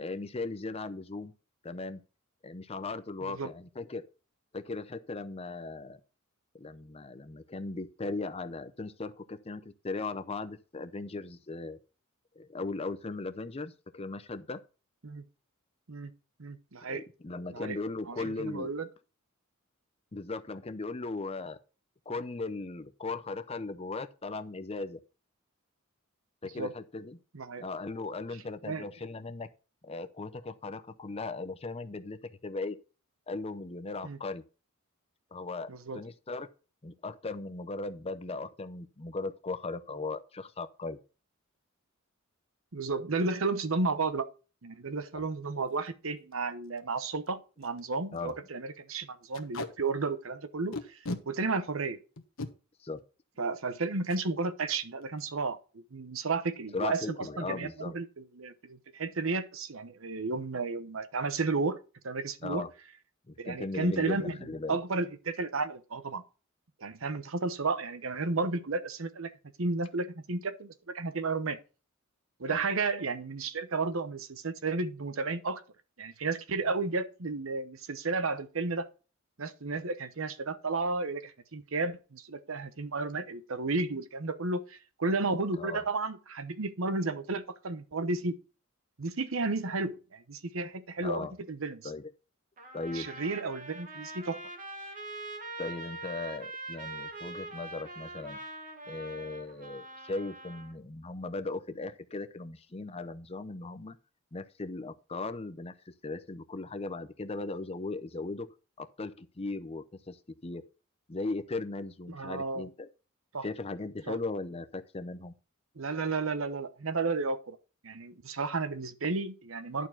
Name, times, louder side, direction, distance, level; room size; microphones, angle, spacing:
voice 1, 0.0-1.3 1.6-2.0 2.4-4.1 4.5-6.0 6.5-11.8 12.4-14.6 16.9-18.7 20.1-21.6 22.1-25.0 26.4-27.2 27.6-29.5 29.8-32.8 33.3-34.4 35.3-36.5 36.8-41.0 45.1-45.2 48.1-48.4 52.8-53.0 56.7-58.0 62.4-62.7 63.3-64.8 72.5-72.6 76.6-76.7 85.5-85.8 91.0-91.3 91.8-92.0 92.7-93.1 95.6-98.4 98.9-104.0 104.3-105.7 106.0-108.5 108.8-110.2 110.4-110.6 111.1-112.9 113.4-115.3, left 3 dB, 30° left, 0.6 m, -38 dB
voice 2, 16.4-17.0 17.5-17.8 18.1-18.9 26.6-26.7 27.3-27.6 28.6-28.9 34.0-34.2 35.7-36.0 42.7-44.3 44.6-51.0 51.3-52.0 53.4-61.8 62.0-62.6 63.4-66.2 66.8-69.3 69.6-71.6 72.4-75.6 76.0-78.9 79.4-88.3 89.0-91.9 92.9-94.4 112.1-112.6 113.3-113.5 114.1-114.2 115.8-117.6 117.8-119.9, right 3 dB, 70° right, 0.9 m, -33 dB
Packing tape duct tape, 45.7-45.9 46.3-46.4 46.6-46.8 47.3-47.4 47.6-47.8 48.1-48.3 49.3-49.7 50.7-51.2 52.2-52.5 54.0-54.2 54.6-54.8 55.0-55.4, left 2 dB, 70° left, 1.3 m, -37 dB
Trumpet, 92.6-100.7, right 2 dB, 40° right, 1.6 m, -43 dB
11.0 x 4.6 x 5.8 m
head